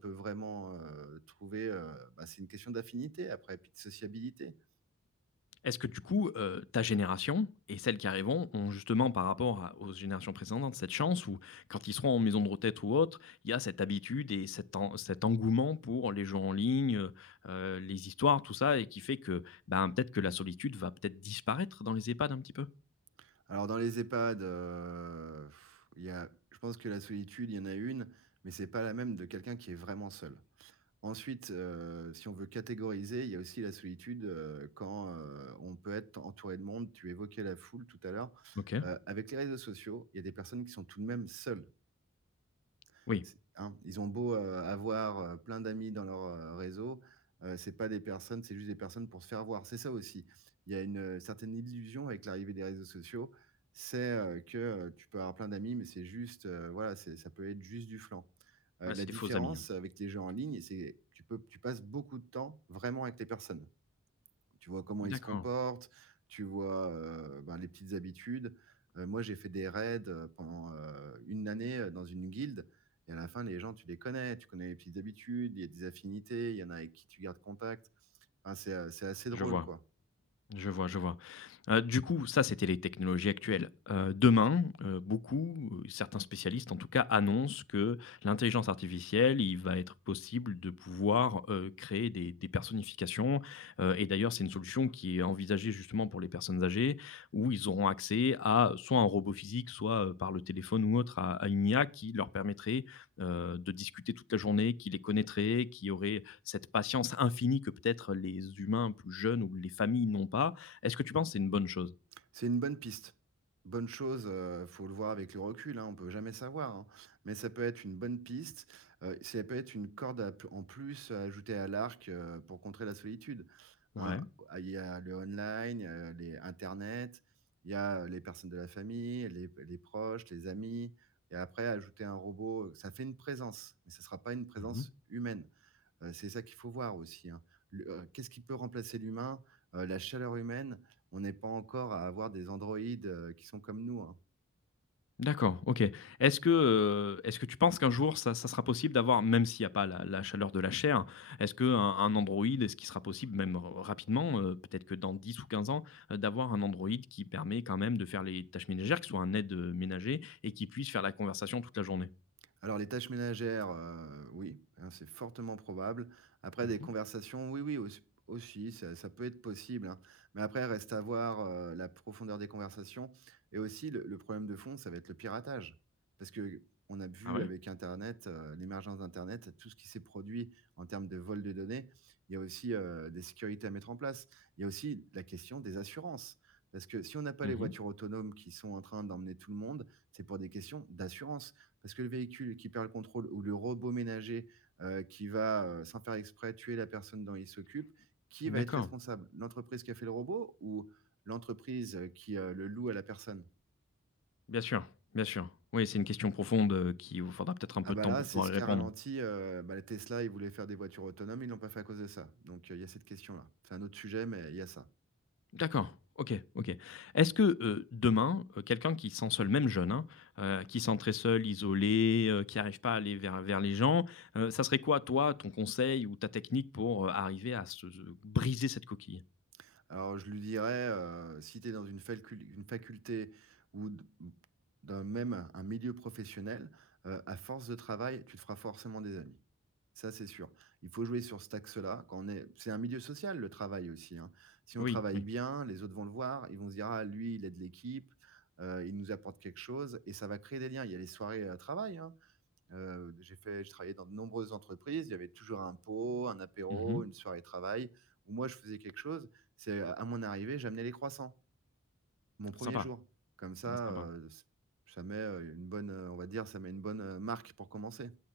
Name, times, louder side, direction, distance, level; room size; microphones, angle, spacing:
voice 1, 0.0-4.5 23.2-26.4 26.6-30.7 31.0-41.7 43.6-47.2 47.4-50.4 50.7-53.4 53.8-58.2 58.8-60.9 61.3-63.7 64.6-68.6 68.9-72.7 73.1-77.8 78.4-79.8 112.3-113.1 113.6-127.2 127.6-130.9 131.3-135.5 136.0-137.4 137.7-139.4 139.7-140.9 141.1-144.1 162.6-168.0 168.3-175.8 176.2-176.6 176.9-181.9 182.3-186.3 186.7-189.9 190.1-191.5 191.8-194.5 194.8-197.9 198.3-200.9 201.3-203.4 207.8-214.9 229.6-234.4 234.8-239.4 240.0-252.1 252.7-257.9 258.3-259.3 259.6-261.3 262.4-263.0 263.4-264.4 264.9-268.2, right 5 dB, 80° right, 0.5 m, -40 dB
voice 2, 5.6-22.7 38.7-38.8 43.1-43.2 58.9-59.6 65.1-65.5 79.3-79.6 80.5-111.9 124.0-124.3 134.7-134.9 145.2-162.1 177.3-177.5 187.4-187.7 198.5-198.9 204.5-204.9 205.1-208.9 215.5-215.9 216.2-229.2 244.8-245.0 256.7-257.0 262.6-262.8 263.7-264.1, left 5 dB, 75° left, 0.5 m, -32 dB
8.7 x 8.5 x 5.8 m
head